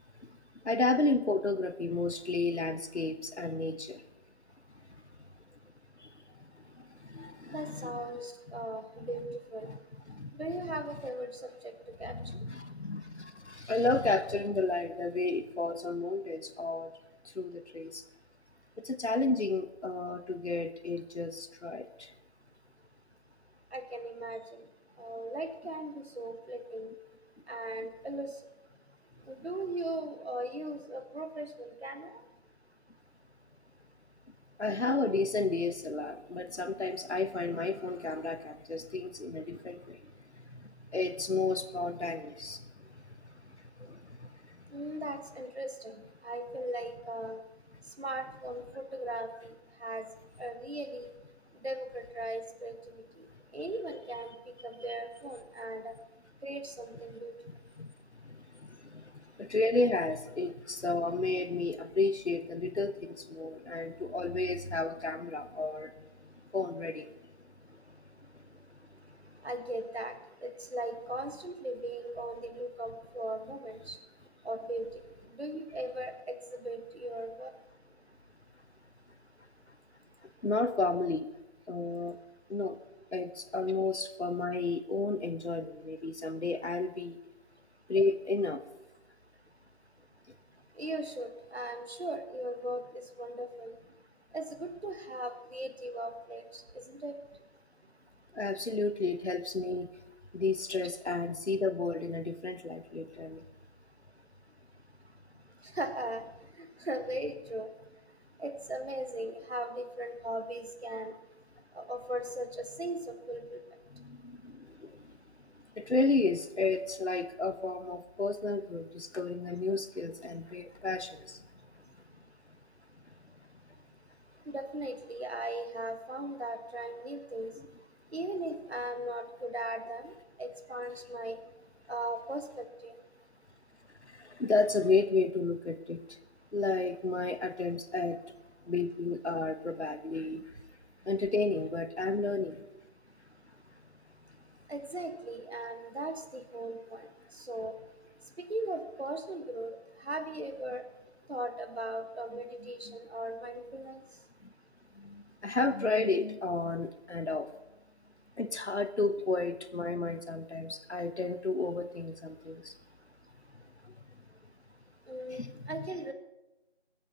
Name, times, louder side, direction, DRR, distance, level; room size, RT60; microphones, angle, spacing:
voice 1, 0.6-4.0 6.0-6.1 6.8-8.0 9.0-9.1 9.6-9.8 10.1-10.3 12.0-16.9 17.3-18.0 18.8-22.1 34.6-40.0 40.5-42.7 43.8-44.4 57.8-57.9 58.2-59.0 59.4-67.1 80.4-81.3 81.7-82.2 82.5-82.8 83.1-87.2 87.9-88.6 98.3-99.9 100.3-103.4 113.9-115.0 115.8-121.4 134.1-136.0 136.5-138.2 138.7-140.4 141.0-142.6 152.6-153.0 155.0-157.5 158.4-162.7 165.3-165.9, left 3 dB, 90° left, 10 dB, 1.1 m, -32 dB
voice 2, 7.5-9.7 10.4-11.7 12.0-12.1 23.7-24.6 25.0-26.9 27.5-28.3 29.3-32.2 44.7-47.4 48.0-49.5 49.8-50.1 50.4-51.1 51.6-52.8 53.2-53.3 53.5-54.4 54.6-55.9 56.4-57.3 69.4-70.1 70.4-74.0 74.4-74.9 75.4-76.3 76.6-77.5 90.8-93.7 94.3-96.6 96.9-97.1 105.7-106.2 106.6-107.7 108.4-111.1 111.7-113.6 124.5-127.5 128.1-131.4 131.9-133.0 144.7-147.7 148.5-149.7 150.0-150.8 151.3-154.0 165.1-165.4 165.7-166.1, right 1 dB, 70° right, 8 dB, 1.7 m, -38 dB
19.5 x 7.4 x 5.7 m, 0.96 s
figure-of-eight pair, 175°, 33 cm